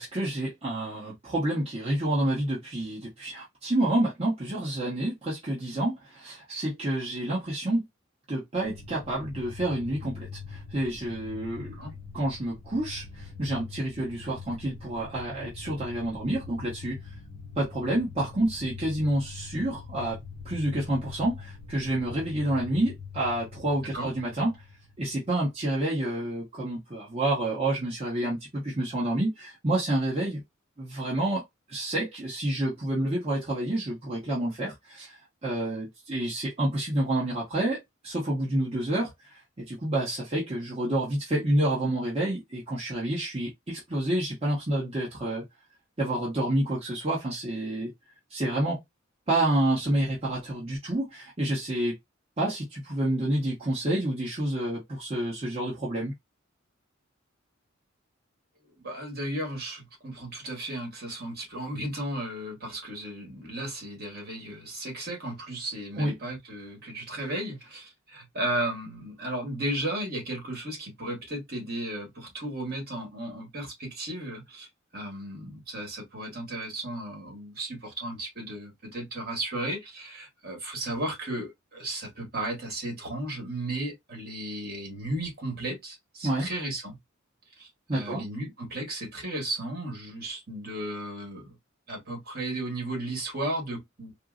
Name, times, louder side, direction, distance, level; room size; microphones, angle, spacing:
voice 1, 0.0-7.9 8.3-11.8 12.1-17.0 17.6-20.2 20.4-24.5 25.0-30.4 30.8-31.4 31.7-35.2 35.4-45.4 46.0-47.9 48.3-48.8 49.3-51.9 52.4-56.1 66.0-66.1 86.2-86.5 87.9-88.2, right 1 dB, 30° right, 1.0 m, -29 dB
sound 1, 8.6-25.5, left 5 dB, 30° left, 0.5 m, -43 dB
voice 2, 58.8-74.7 74.9-87.0 87.6-91.5 91.9-94.1, right 1 dB, 50° right, 1.7 m, -35 dB
4.3 x 2.0 x 2.4 m
head